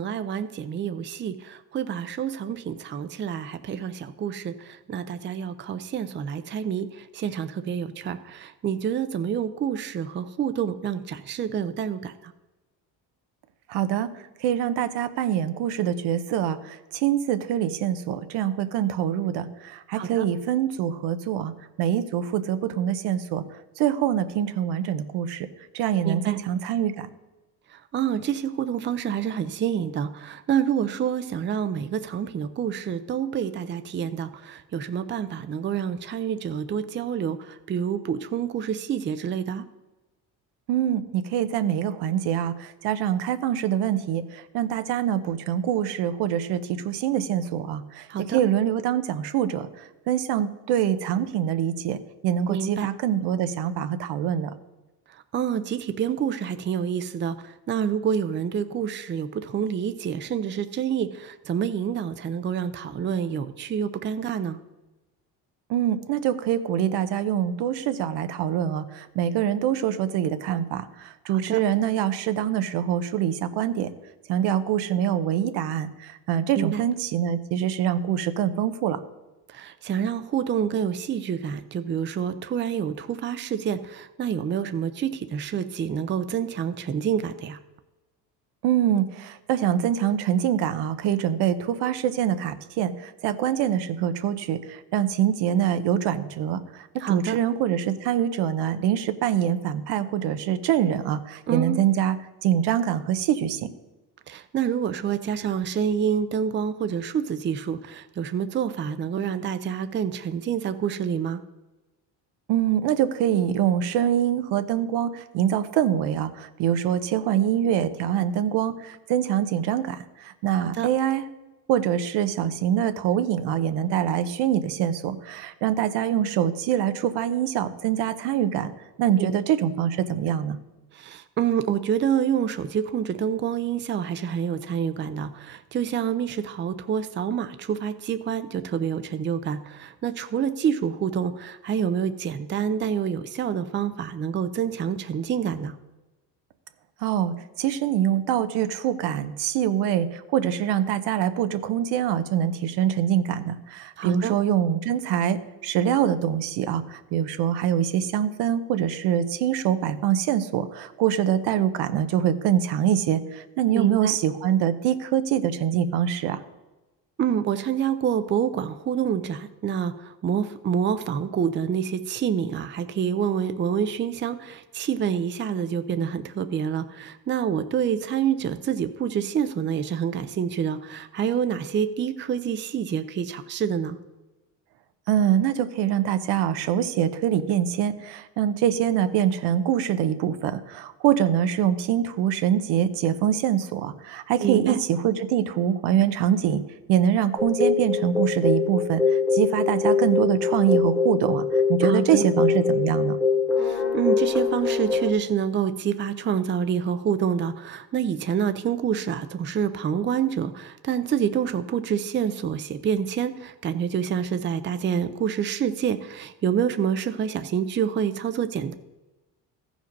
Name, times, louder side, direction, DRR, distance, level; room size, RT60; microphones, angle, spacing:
voice 1, 0.0-12.3 19.9-20.3 26.0-26.4 27.7-39.6 48.1-48.4 52.5-52.9 55.3-64.6 71.3-71.6 76.5-76.8 79.5-87.6 97.0-97.4 101.5-101.8 104.3-111.4 120.6-120.9 129.2-129.3 130.9-145.7 154.0-154.3 163.7-164.1 167.2-184.0 194.4-194.8 201.8-202.2 203.6-218.7, right 8 dB, 30° right, 10 dB, 0.5 m, -27 dB
voice 2, 13.7-14.1 14.4-21.5 21.8-23.4 23.8-25.5 25.7-27.1 40.7-49.7 50.1-54.5 65.7-73.9 74.3-79.0 88.6-103.7 112.5-121.2 121.7-128.7 129.0-130.6 147.0-166.4 185.1-196.6 196.9-201.4 201.7-203.2, right 10 dB, 85° right, 10 dB, 0.8 m, -24 dB
Internal Flight, 197.4-205.1, left 5 dB, ahead, 0.9 m, -23 dB
14.5 x 5.1 x 5.3 m, 1.1 s
cardioid pair, 130°, 40 cm